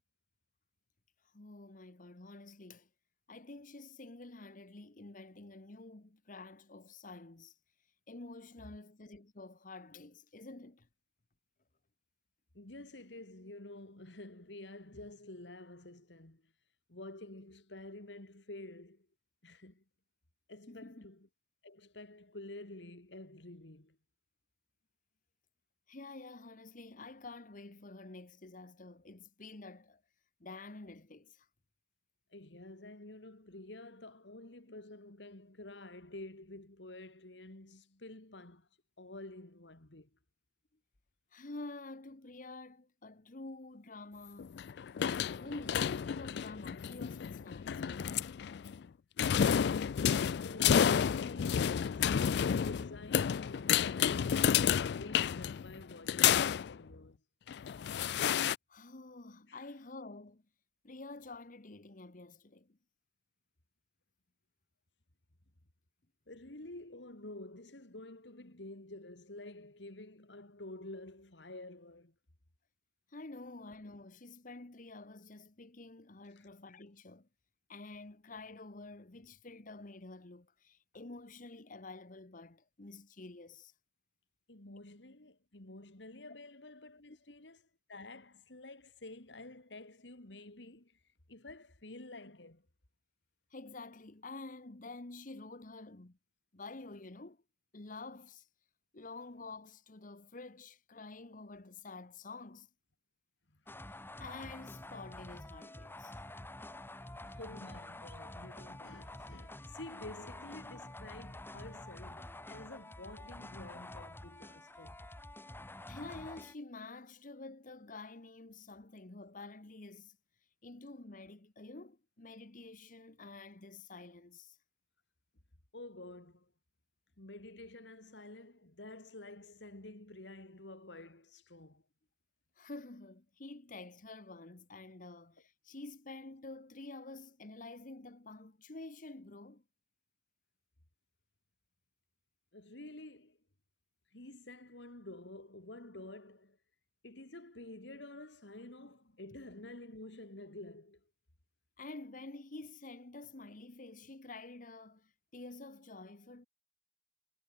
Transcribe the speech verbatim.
Oh my god, honestly, I think she's single handedly inventing a new branch of science, emotional physics of heartbreaks, isn't it? Yes, it is. You know, we are just lab assistant watching experiment failed, expect to spectacularly every week. Yeah, yeah, honestly, I can't wait for her next disaster. It's been that Dan and Netflix. Yes, and you know, Priya, the only person who can cry, date with poetry, and spill punch all in one week. To Priya, a true drama. Hey, speaking of drama, chaos and snacks, man. Resign by watching videos. Oh, I heard Priya joined a dating app yesterday. Really? Oh no, this is going to be dangerous, like giving a toddler firework. I know, I know. She spent three hours just picking her profile picture and cried over which filter made her look emotionally available but mysterious. Emotionally, emotionally available but mysterious. That's like saying I'll text you maybe if I feel like it. Exactly. And then she wrote her bio, you know, loves long walks to the fridge, crying over the sad songs, and spontaneous heartbreaks. Oh my god, you know. She basically described herself as a walking drawing of disaster. Yeah, yeah, she matched with a guy named something who apparently is into medic, you know, meditation and this silence. Oh god, meditation and silence, that's like sending Priya into a quiet storm. He texted her once and uh, she spent uh, three hours analyzing the punctuation, bro. Really, he sent one dot, one dot. It is a period or a sign of eternal emotion neglect. And when he sent a smiley face, she cried uh, tears of joy for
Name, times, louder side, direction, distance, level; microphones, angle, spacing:
voice 1, 1.3-2.9 3.3-7.5 8.1-10.9 20.7-21.1 25.9-30.0 30.4-31.5 41.3-44.6 45.3-48.4 58.7-60.4 60.8-62.8 73.1-77.3 77.7-83.7 87.1-87.2 93.5-96.2 96.5-97.4 97.7-98.5 98.9-102.7 104.2-106.2 115.9-120.2 120.6-124.6 132.6-139.6 151.8-156.5, left 2 dB, 50° left, 1.3 m, -49 dB
voice 2, 12.5-16.5 16.9-19.1 19.4-19.8 20.5-21.3 21.6-24.0 32.3-38.7 39.0-40.1 49.4-57.2 59.5-59.7 66.3-72.1 76.4-76.5 84.5-87.6 87.9-91.0 91.3-92.7 106.8-114.9 125.7-126.5 127.2-131.8 142.5-143.4 144.1-146.6 147.0-151.0, left 2 dB, 90° left, 2.7 m, -50 dB
sound 1, 44.4-48.9 49.2-56.8 57.5-58.6, left 8 dB, 65° left, 0.4 m, -31 dB
sound 2, 103.7-116.5, left 1 dB, 15° left, 2.3 m, -48 dB
head